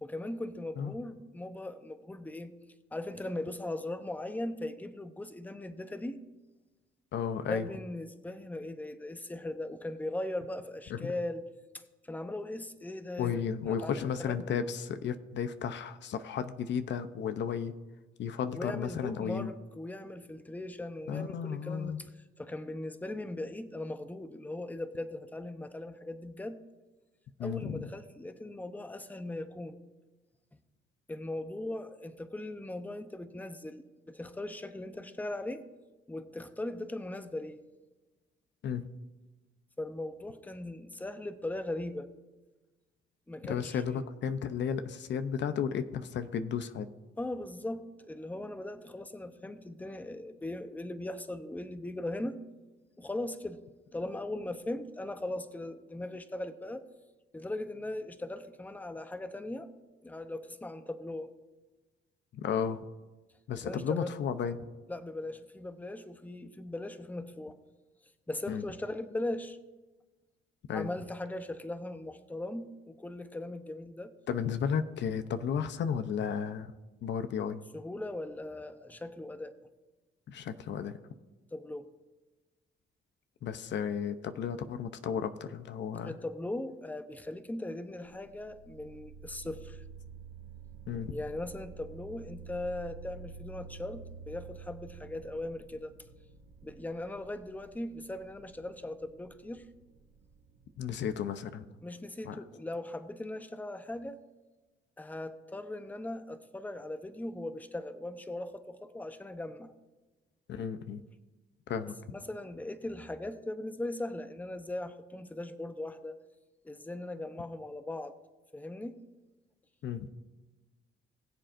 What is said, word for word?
وكمان كنت مبهور مب- مبهور بايه، عارف انت لما يدوس على زرار معين فيجيب له الجزء ده من الداتا دي. اه ده ايوه. بالنسبه لي انا ايه ده، ايه ده، ايه السحر ده، وكان بيغير بقى في اشكال. فانا عمال اقول ايه الس- ايه ده، ازاي وي- ممكن ويخش اتعلم مثلا الكلام ده. تابس ده يفتح صفحات جديدة واللي هو ي- يفلتر ويعمل مثلا بوك أو ي... مارك ويعمل فلتريشن آه ويعمل كل الكلام ده. آه فكان بالنسبه لي من بعيد انا مخضوض، اللي هو ايه ده بجد، هتعلم هتعلم الحاجات دي بجد. اول لما مم. دخلت لقيت الموضوع اسهل ما يكون. الموضوع انت كل الموضوع انت بتنزل، بتختار الشكل اللي انت هتشتغل عليه وتختار الداتا المناسبه ليه. مم. فالموضوع كان سهل بطريقه غريبه. ما انت بس يا كانش. دوبك فهمت اللي هي الأساسيات بتاعته ولقيت نفسك بتدوس عادي. اه بالظبط، اللي هو انا بدات خلاص، انا فهمت الدنيا بي- ايه اللي بيحصل وايه اللي بيجرى هنا. وخلاص كده، طالما اول ما فهمت انا خلاص كده دماغي اشتغلت بقى. لدرجه ان انا اشتغلت كمان على حاجه تانية. يعني لو تسمع عن تابلو. اه بس فانا تبدو اشتغلت. مدفوع باين. لا ببلاش، في ببلاش وفي في ببلاش وفي مدفوع. بس انا كنت مم. بشتغل ببلاش. عملت أيوة. حاجه شكلها محترم وكل الكلام الجميل ده. طب بالنسبة لك تابلو أحسن ولا باور بي أي؟ سهوله ولا شكل واداء؟ الشكل وأداء. تابلو. بس تابلو يعتبر متطور أكتر اللي هو. التابلو آه، بيخليك انت تبني الحاجه من الصفر. مم. يعني مثلا التابلو انت تعمل فيه دونات شارت، بياخد حبه حاجات اوامر كده. ب- يعني انا لغايه دلوقتي بسبب ان انا ما اشتغلتش على تابلو كتير. نسيته مثلا. مش نسيته، لو حبيت ان انا اشتغل على حاجه هضطر ان انا اتفرج على فيديو هو بيشتغل وامشي وراه خطوه خطوه عشان اجمع. مم. بس فاهمك. مثلا لقيت الحاجات بتبقى بالنسبه لي سهله، ان انا ازاي احطهم في داشبورد واحده، ازاي ان انا اجمعهم على بعض، فاهمني. مم.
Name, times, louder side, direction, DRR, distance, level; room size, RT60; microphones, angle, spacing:
voice 1, 0.0-2.5 2.9-6.2 7.5-11.4 11.7-13.4 13.7-14.6 18.6-22.0 22.4-26.6 27.4-29.8 31.1-35.6 36.1-37.6 39.8-42.1 43.3-44.0 47.2-52.4 53.0-53.6 53.9-56.8 57.3-59.7 60.0-61.3 63.6-64.1 64.9-67.5 68.3-69.6 70.7-74.1 77.7-79.5 81.5-81.9 86.1-89.8 91.1-95.9 96.6-99.7 101.8-104.2 105.0-109.7 112.1-116.2 116.6-118.1 118.5-119.0, left 1 dB, 10° left, 9 dB, 0.8 m, -39 dB
voice 2, 7.1-7.7 10.9-11.1 13.2-17.7 18.2-19.5 21.1-22.0 27.4-27.9 38.6-38.9 43.4-46.9 62.3-62.8 63.5-64.6 68.5-68.6 70.7-70.9 74.3-76.7 77.0-77.6 80.3-81.0 83.4-86.2 90.9-91.1 100.8-101.7 102.2-102.4 110.5-111.0 111.7-112.0 119.8-120.1, left 7 dB, 65° left, 10 dB, 0.7 m, -33 dB
sound 1, 88.1-100.8, right 5 dB, 90° right, 2.9 m, -50 dB
21.0 x 7.6 x 2.6 m, 1.2 s
cardioid pair, 90°, 20 cm